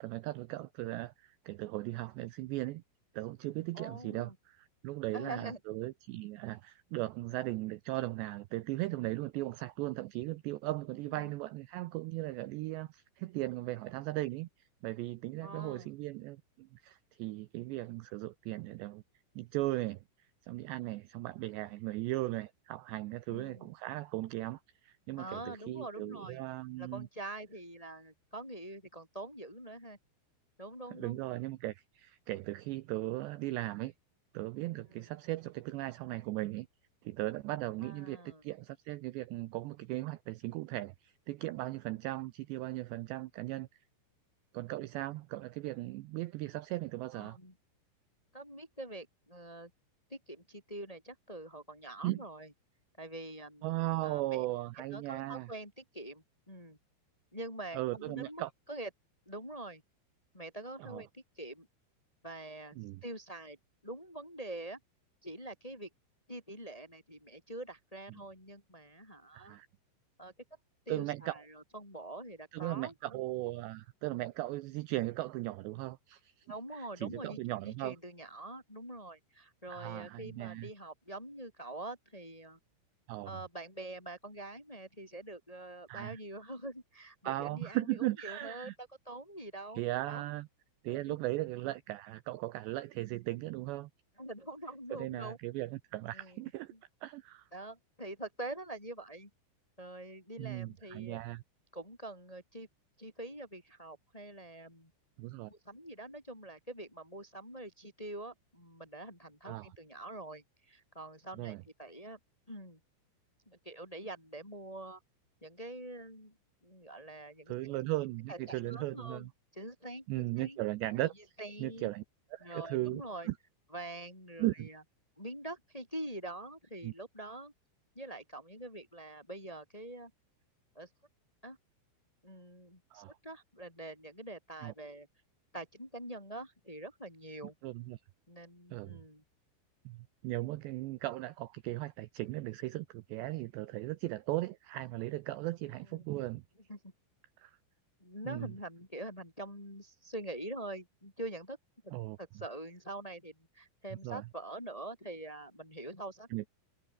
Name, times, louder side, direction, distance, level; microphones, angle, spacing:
voice 1, 0.0-2.8 3.1-14.5 14.8-19.0 19.4-20.0 20.4-27.1 30.9-33.9 34.3-36.7 37.0-43.7 44.5-47.4 52.0-52.2 53.6-55.5 57.7-58.5 60.8-61.0 62.8-63.0 68.1-68.2 69.3-69.7 70.9-71.4 72.5-76.5 76.7-78.0 79.7-80.7 83.1-83.4 85.9-86.2 87.2-88.7 89.8-90.5 90.8-93.9 94.9-96.7 97.0-97.5 100.4-101.4 105.2-105.5 109.4-109.7 111.4-111.6 117.5-119.3 120.1-121.1 121.6-122.0 122.3-123.3 124.4-124.7 126.8-126.9 132.9-133.2 134.6-134.7 137.6-138.0 138.7-139.0 139.9-146.4 147.4-147.6 148.3-148.5 151.9-152.2 154.0-154.2 156.3-156.5, right 18 dB, 85° right, 2.5 m, -37 dB
voice 2, 3.7-4.4 5.1-5.6 15.4-15.9 23.3-23.7 25.2-26.4 26.8-30.0 30.6-31.2 34.9-35.1 37.8-38.4 47.1-47.5 48.3-49.7 50.1-52.5 53.0-53.7 54.0-54.4 54.9-56.8 57.3-58.9 59.3-59.8 60.3-61.7 62.2-62.8 63.0-63.6 63.8-64.8 65.2-65.9 66.3-69.6 70.2-70.3 70.9-73.2 76.5-77.4 77.6-82.6 83.2-88.7 89.0-90.2 90.9-91.1 94.2-95.4 96.1-96.8 97.5-99.3 99.8-101.2 101.7-102.7 103.0-104.9 105.5-112.2 112.5-112.8 113.5-115.0 115.4-116.3 116.6-117.7 118.3-120.6 121.4-121.9 122.4-123.3 123.7-124.8 125.2-127.5 127.9-130.1 130.7-130.9 131.4-131.6 132.2-135.1 135.5-137.5 138.3-139.2 145.9-146.0 146.7-146.9 148.0-151.6 152.2-156.5, right 1 dB, 10° left, 2.2 m, -45 dB
omnidirectional pair, 5.9 m